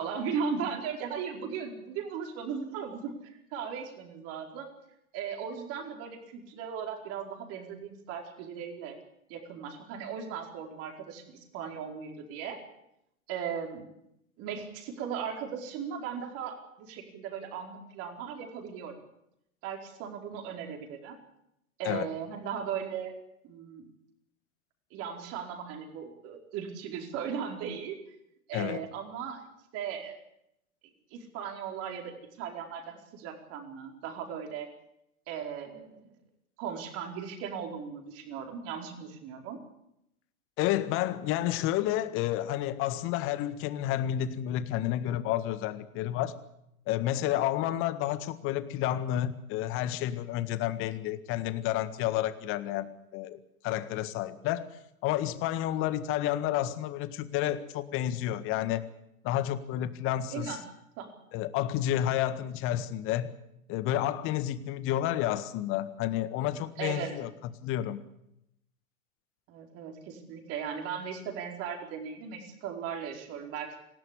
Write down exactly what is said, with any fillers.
falan filan. Ben diyorum ki hayır, bugün bugün buluşmamız lazım. Kahve içmemiz lazım. Ee, o yüzden de böyle kültürel olarak biraz daha benzediğimiz belki birileriyle yakınlaşmak. Hani o yüzden sordum arkadaşım İspanyol muydu diye. Ee, Meksikalı arkadaşımla ben daha bu şekilde böyle anlık planlar yapabiliyorum. Belki sana bunu önerebilirim. Evet. Ee, hani daha böyle hmm, yanlış anlama, hani bu e, ırkçı bir söylem değil. Evet. Ee, ama işte İspanyollar ya da İtalyanlar daha sıcakkanlı, daha böyle e, konuşkan, girişken olduğunu düşünüyorum. Yanlış mı düşünüyorum? Evet, ben yani şöyle e, hani aslında her ülkenin, her milletin böyle kendine göre bazı özellikleri var. E, mesela Almanlar daha çok böyle planlı, e, her şey böyle önceden belli, kendilerini garantiye alarak ilerleyen e, karaktere sahipler. Ama İspanyollar, İtalyanlar aslında böyle Türklere çok benziyor. Yani daha çok böyle Değil mi? plansız, Tamam. e, akıcı hayatın içerisinde. E, böyle Akdeniz iklimi diyorlar ya aslında. Hani ona çok Evet. benziyor, katılıyorum. Evet, evet, kesinlikle. Yani ben de işte benzer bir deneyimi Meksikalılarla yaşıyorum. Belki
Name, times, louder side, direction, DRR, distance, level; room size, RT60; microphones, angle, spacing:
voice 1, 0.0-4.7 5.1-9.0 9.3-12.6 13.3-13.9 14.4-18.9 19.6-21.2 21.8-23.1 23.4-23.9 24.9-28.0 28.5-29.4 29.7-30.2 31.1-32.1 32.4-34.7 35.3-36.1 36.6-39.6 60.3-60.6 61.0-61.1 66.8-67.2 69.5-73.8, right 7 dB, 30° right, 3 dB, 4.6 m, -37 dB
voice 2, 40.6-46.3 46.9-54.7 55.0-58.8 59.2-60.6 61.3-63.3 63.7-67.3 67.6-68.0, left 12 dB, 30° left, 13 dB, 1.6 m, -30 dB
26.0 x 17.0 x 8.5 m, 0.82 s
figure-of-eight pair, 110°, 44 cm